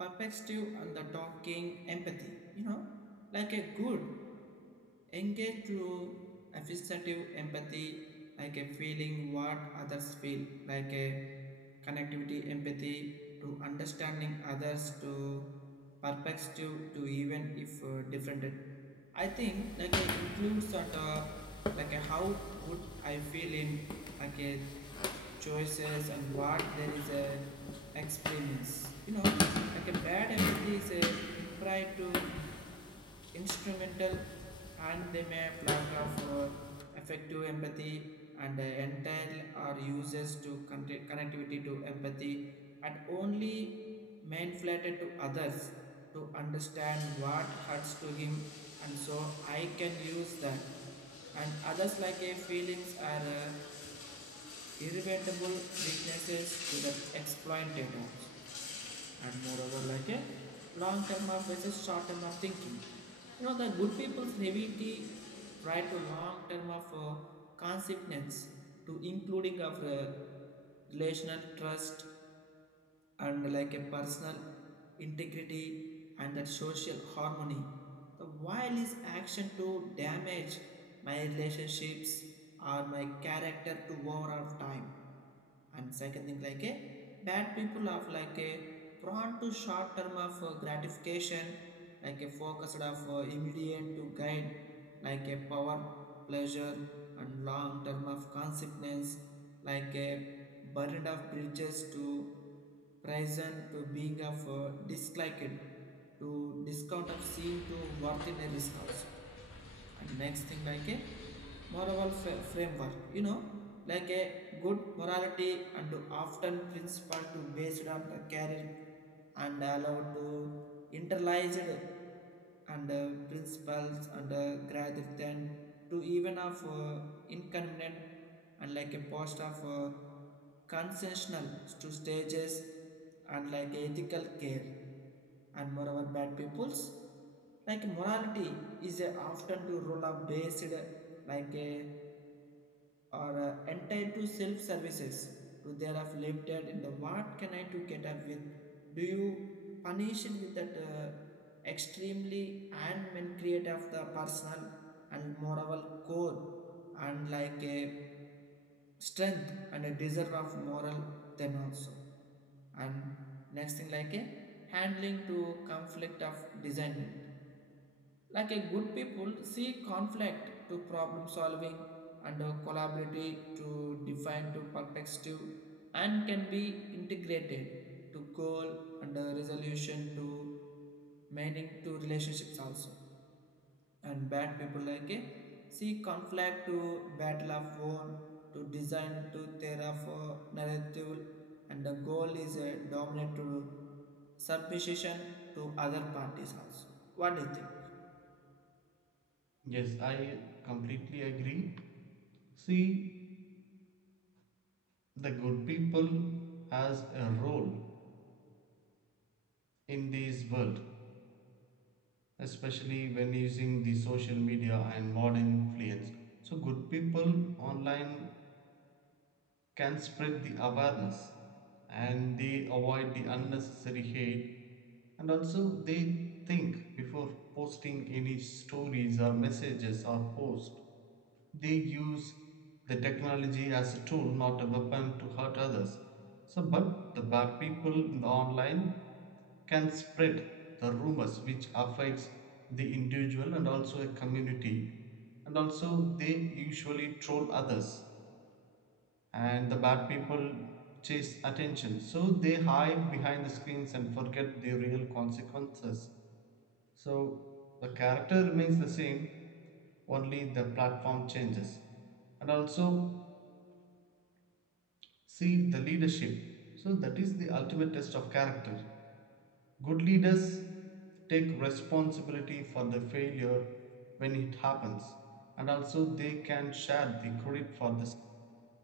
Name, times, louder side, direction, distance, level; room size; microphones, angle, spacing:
voice 1, 0.0-2.9 3.3-4.2 5.1-6.3 6.5-8.1 8.4-11.4 11.8-13.2 13.4-15.5 16.0-18.6 19.1-21.3 21.8-23.9 24.2-24.7 25.4-27.6 27.9-29.5 29.7-32.4 33.3-34.3 34.8-36.6 36.9-42.5 42.8-43.8 44.2-45.7 46.1-48.5 48.8-50.7 51.3-53.6 54.8-58.3 59.2-60.3 60.7-62.8 63.4-65.1 65.6-67.2 67.6-68.5 68.9-70.3 70.9-72.0 73.2-74.5 75.0-75.9 76.2-77.9 78.2-80.6 81.0-82.2 82.6-84.9 85.7-86.8 87.2-88.7 89.0-91.7 92.0-94.6 95.0-96.0 96.3-96.9 97.2-99.2 99.6-100.3 100.6-102.3 103.0-105.6 106.2-109.1 110.0-111.1 111.7-113.6 113.9-118.7 119.3-120.6 120.9-121.9 122.7-125.6 125.9-128.1 128.6-130.0 130.7-132.6 133.2-134.8 135.5-136.9 137.7-141.0 141.2-142.0 143.1-148.5 148.9-149.5 149.8-151.2 151.6-154.7 155.1-156.5 156.9-158.0 159.0-162.0 162.7-164.4 164.7-167.3 168.3-171.9 172.2-175.6 175.9-177.7 178.1-180.6 181.3-183.0 184.0-185.3 185.7-188.2 188.5-191.3 191.7-193.8 194.4-196.8 197.2-197.7, right 3 dB, 30° right, 0.8 m, -39 dB
sound 1, 19.2-36.8, left 2 dB, 20° left, 0.7 m, -40 dB
sound 2, 46.8-66.1, left 3 dB, 85° left, 2.0 m, -48 dB
sound 3, 107.1-112.6, left 1 dB, 65° left, 1.8 m, -49 dB
voice 2, 199.7-201.9 202.6-203.1 205.2-207.9 209.9-210.9 212.4-216.2 216.4-218.4 219.8-221.3 221.9-224.6 225.2-230.7 231.5-232.3 232.9-236.0 236.5-239.0 239.7-240.5 240.8-242.4 242.7-245.0 245.5-248.0 249.3-256.1 257.0-257.5 257.8-259.4 260.1-261.8 262.4-263.3 265.3-266.5 266.8-268.9 269.8-270.7 271.3-273.8 274.2-275.1 275.6-278.1, right 7 dB, 65° right, 0.3 m, -34 dB
17.5 x 17.5 x 4.6 m
head